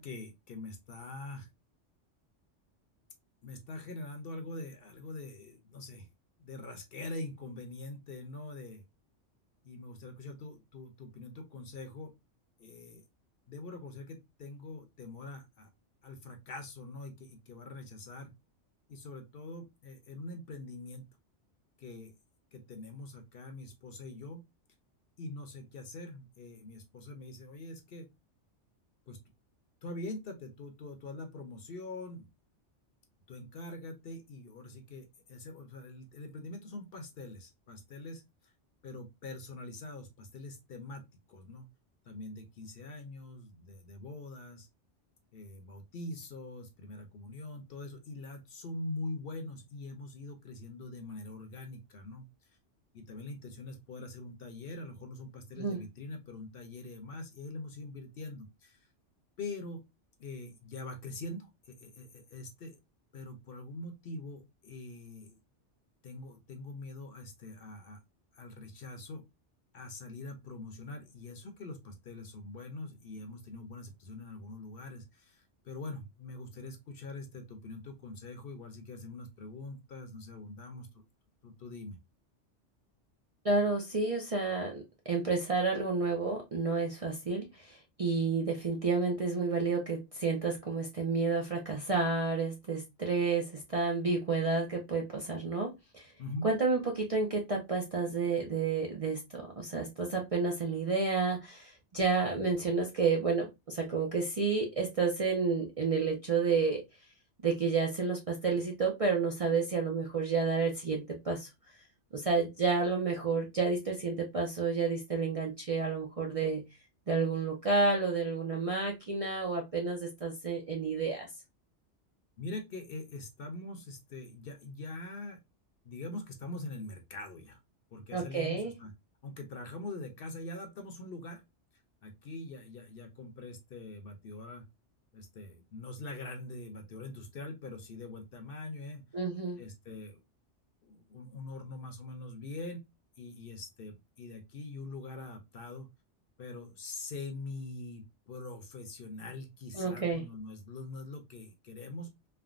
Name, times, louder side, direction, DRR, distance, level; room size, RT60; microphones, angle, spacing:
voice 1, 0.0-1.5 3.4-6.1 6.4-8.8 9.6-12.1 12.6-13.0 13.5-15.7 16.0-18.3 18.9-21.1 21.8-22.1 22.5-24.4 25.2-28.1 29.1-29.2 29.8-32.2 33.3-38.2 38.8-41.7 42.1-44.7 45.3-52.3 52.9-58.8 59.4-59.8 60.2-62.8 63.1-65.4 66.0-68.0 68.3-69.2 69.7-80.9 81.4-82.0 96.2-96.5 122.4-125.4 125.8-127.6 127.9-128.9 129.2-131.4 132.0-134.6 135.1-139.1 139.6-140.2 140.8-142.8 143.2-145.9 146.4-152.1, left 2 dB, 60° left, 6 dB, 0.8 m, -43 dB
voice 2, 83.4-96.1 96.4-106.8 107.4-111.5 112.1-116.6 117.1-121.3 128.1-128.7 139.1-139.6 149.7-150.2, right 4 dB, 45° right, 0 dB, 0.5 m, -30 dB
3.3 x 2.1 x 2.4 m, 0.21 s
omnidirectional pair, 1.2 m